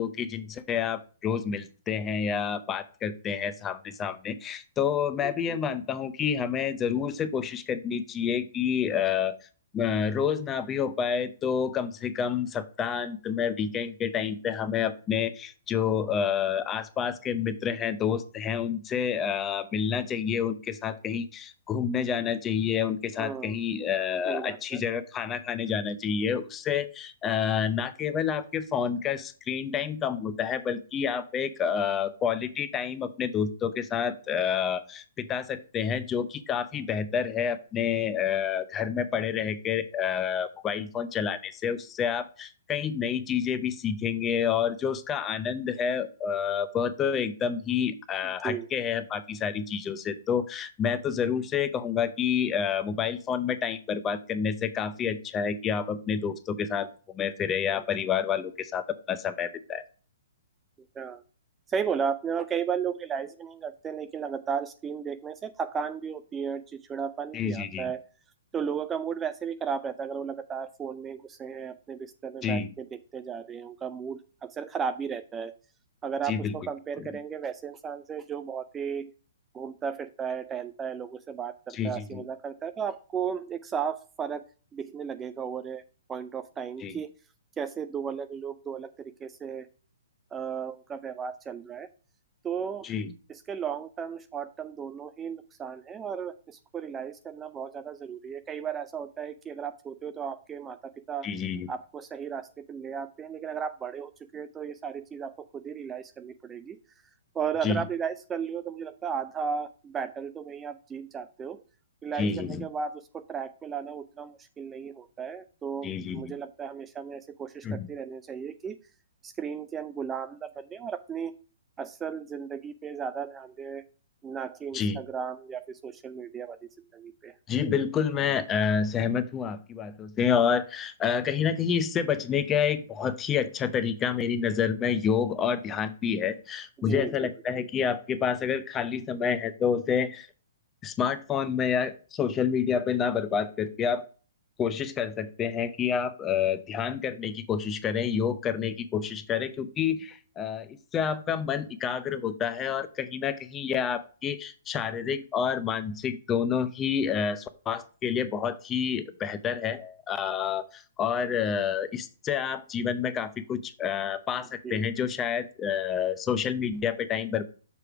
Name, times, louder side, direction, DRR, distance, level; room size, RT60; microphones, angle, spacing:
voice 1, 0.0-9.4 9.7-59.8 67.3-67.9 72.4-72.7 76.3-76.5 77.0-77.1 81.7-82.2 86.8-87.0 92.8-93.1 101.2-101.7 107.6-107.8 112.2-112.6 115.8-116.3 117.6-117.9 124.7-125.0 127.5-140.3 140.8-144.1 144.6-167.4, left 7 dB, 20° left, 12 dB, 0.6 m, -29 dB
voice 2, 5.2-5.6 23.2-23.5 24.3-24.8 48.4-48.7 57.7-57.8 61.0-61.2 61.7-68.1 68.5-75.6 76.0-79.1 79.5-85.8 86.1-87.1 87.6-89.7 90.3-91.9 92.4-92.8 93.3-101.3 101.7-106.8 107.3-111.6 112.0-118.8 119.2-121.3 121.8-123.8 124.2-127.3 136.8-137.3 137.5-137.7 164.6-164.8, right 7 dB, 15° right, 11 dB, 0.3 m, -35 dB
6.9 x 3.2 x 5.8 m, 0.37 s
hypercardioid pair, 140°, 0 cm